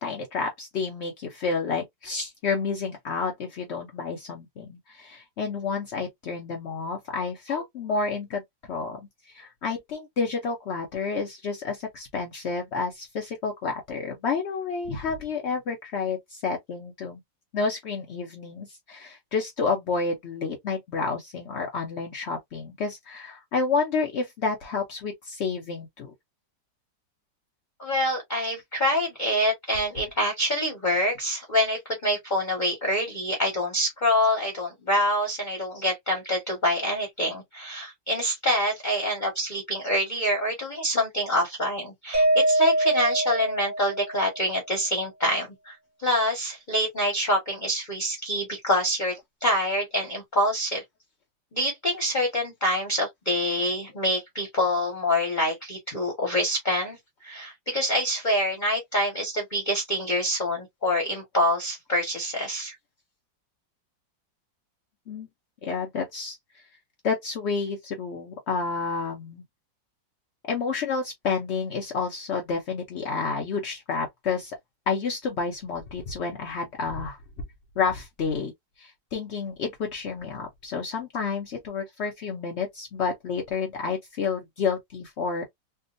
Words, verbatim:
tiny traps. They make you feel like you're missing out if you don't buy something. And once I turned them off, I felt more in control. I think digital clutter is just as expensive as physical clutter. By the way, have you ever tried setting to no screen evenings just to avoid late night browsing or online shopping? Because I wonder if that helps with saving too. Well, I've tried it and it actually works. When I put my phone away early, I don't scroll, I don't browse, and I don't get tempted to buy anything. Instead, I end up sleeping earlier or doing something offline. It's like financial and mental decluttering at the same time. Plus, late night shopping is risky because you're tired and impulsive. Do you think certain times of day make people more likely to overspend? Because I swear, nighttime is the biggest danger zone for impulse purchases. Mm, Yeah, that's that's way through. Um, emotional spending is also definitely a huge trap because I used to buy small treats when I had a rough day, thinking it would cheer me up. So sometimes it worked for a few minutes, but later I'd feel guilty for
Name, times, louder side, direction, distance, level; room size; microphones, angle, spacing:
voice 1, 0.0-8.4 8.7-9.0 9.3-17.2 17.5-26.1 35.7-35.8 65.1-65.3 65.6-66.4 67.0-69.4 70.5-74.6 74.9-77.2 77.8-78.5 78.8-85.4, left 4 dB, 75° left, 0.6 m, -30 dB
voice 2, 27.8-45.7 46.0-50.8 51.5-62.7, equal, 30° left, 0.9 m, -26 dB
Mallet percussion, 42.1-44.4, right 1 dB, 50° right, 1.6 m, -24 dB
3.4 x 2.3 x 2.5 m
omnidirectional pair, 2.0 m